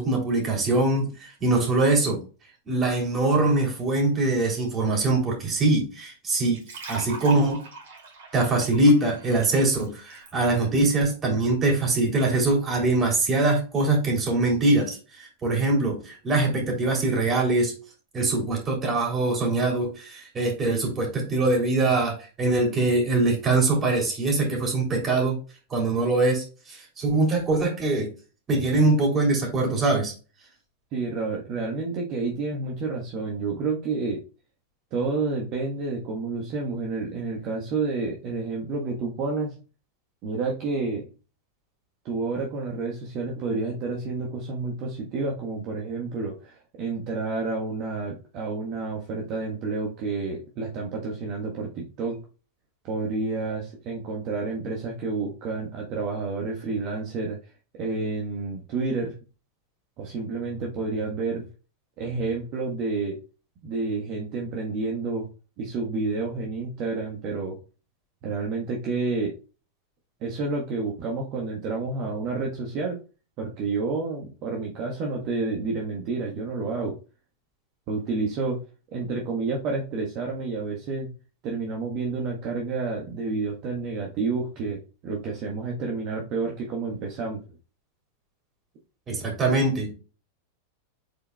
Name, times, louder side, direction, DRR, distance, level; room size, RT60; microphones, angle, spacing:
voice 1, 0.0-2.2 2.7-6.6 6.9-7.6 8.3-17.7 18.1-25.4 25.7-28.1 28.5-30.1 89.1-89.9, right 2 dB, 25° right, -1 dB, 3.5 m, -23 dB
sound 1, 6.5-10.3, right 4 dB, 55° right, 2.9 m, -39 dB
voice 2, 30.9-34.2 34.9-39.6 40.2-41.1 42.0-52.2 52.8-59.1 60.0-61.4 62.0-63.2 63.6-65.3 65.6-67.6 68.2-69.3 70.2-73.0 73.4-76.9 77.9-78.6 78.9-81.1 81.4-87.4, right 3 dB, 40° right, -1 dB, 1.5 m, -29 dB
8.3 x 4.9 x 2.4 m, 0.35 s
figure-of-eight pair, 90°, 0 cm